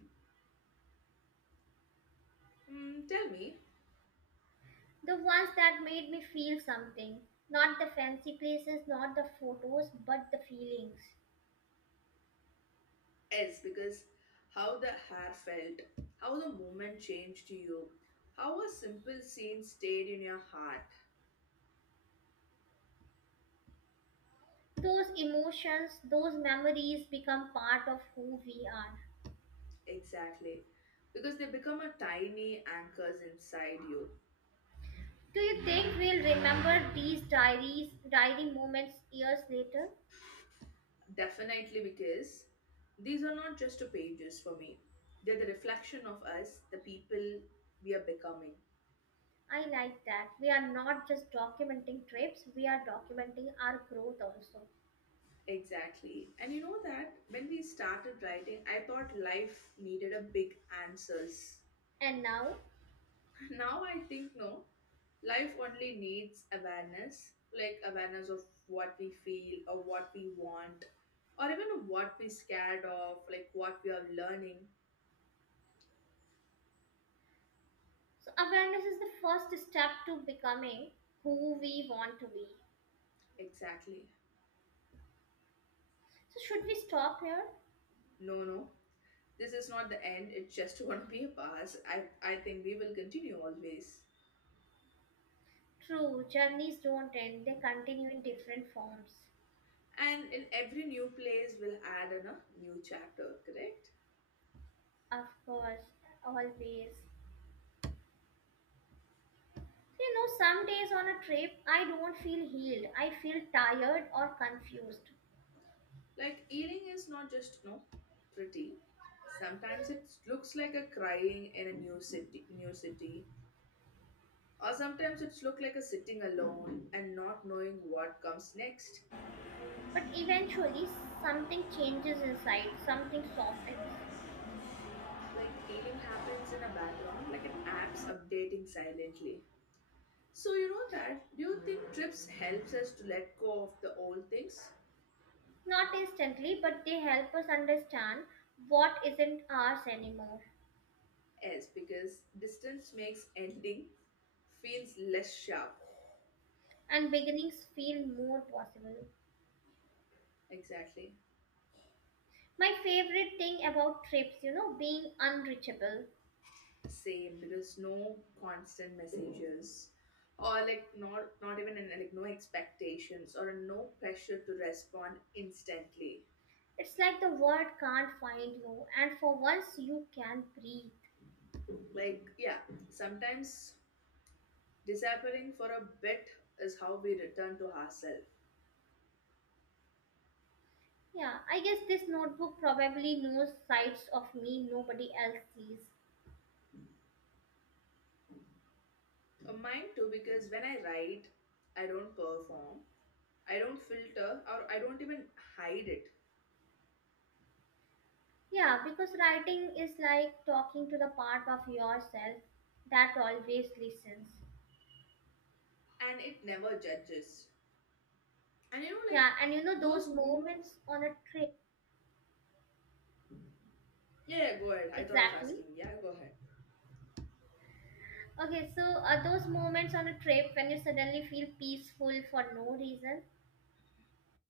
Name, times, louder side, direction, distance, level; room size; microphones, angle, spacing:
voice 1, 2.7-3.6 13.3-14.0 14.5-15.9 16.2-18.0 18.4-21.0 29.9-30.7 31.1-34.1 40.1-40.6 41.1-42.4 43.0-44.8 45.2-47.4 47.8-48.6 55.5-61.6 63.3-64.6 65.2-70.9 71.4-74.7 83.4-84.1 88.2-88.7 89.4-94.0 99.9-103.8 115.5-115.6 116.2-117.8 118.4-118.8 119.4-123.3 124.6-129.0 134.6-139.4 140.3-144.8 151.4-153.9 154.6-156.3 156.6-156.8 160.5-161.1 161.7-161.9 166.4-169.9 170.4-176.2 181.2-181.3 181.7-183.8 184.8-188.3 196.7-197.0 198.3-198.4 199.4-201.3 201.8-202.8 203.5-206.1 216.0-217.5 218.7-219.2 219.8-220.6 223.3-223.5 224.3-226.3, left 2 dB, 85° left, 0.8 m, -41 dB
voice 2, 5.0-11.0 24.8-29.0 34.8-40.0 49.5-54.7 62.0-62.6 78.3-80.9 81.2-82.6 86.4-87.6 95.8-99.1 105.1-106.9 107.8-107.9 109.5-109.7 110.0-115.0 119.2-119.4 119.7-120.0 129.6-133.9 134.7-134.9 145.7-150.4 156.9-159.1 162.6-166.1 176.8-180.9 191.1-195.9 208.5-212.4 212.9-214.3 219.1-221.5 225.1-225.6 227.7-233.2, right 7 dB, 85° right, 0.4 m, -35 dB
sound 1, 129.1-138.1, left 2 dB, 40° left, 0.5 m, -47 dB
2.6 x 2.4 x 2.2 m
head